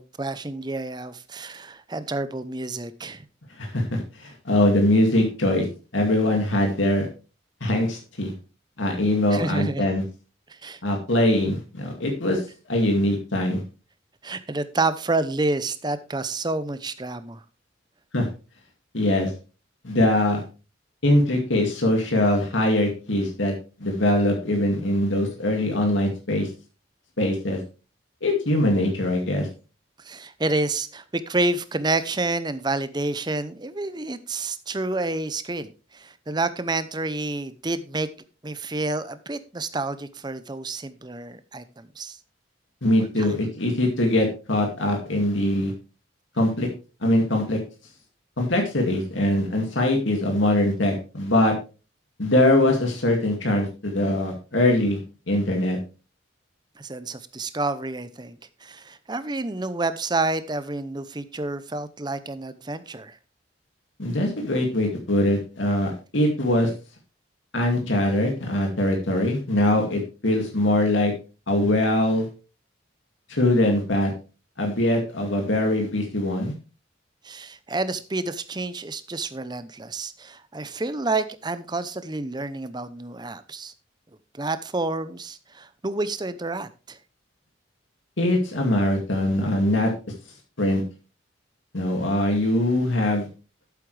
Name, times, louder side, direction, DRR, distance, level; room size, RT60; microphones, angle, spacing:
voice 1, 0.0-3.3 9.3-9.9 10.5-10.8 14.2-17.4 30.0-38.1 38.4-42.2 43.2-43.4 56.8-63.2 77.2-83.7 84.3-87.0, right 2 dB, 20° right, 13 dB, 0.7 m, -29 dB
voice 2, 3.6-5.7 5.9-7.1 7.6-8.3 8.8-10.0 10.8-12.4 12.7-13.6 18.1-18.3 18.9-19.3 19.8-20.4 21.0-23.5 23.8-26.5 27.2-27.6 28.2-29.5 42.8-45.7 46.4-46.7 47.0-47.6 48.4-51.5 52.2-55.0 55.3-55.8 64.0-66.7 67.5-71.1 71.5-72.3 73.3-74.1 74.6-76.5 88.2-89.9 90.6-90.8 91.7-93.3, left 1 dB, 85° left, 2 dB, 2.3 m, -22 dB
11.5 x 8.3 x 3.3 m, 0.33 s
head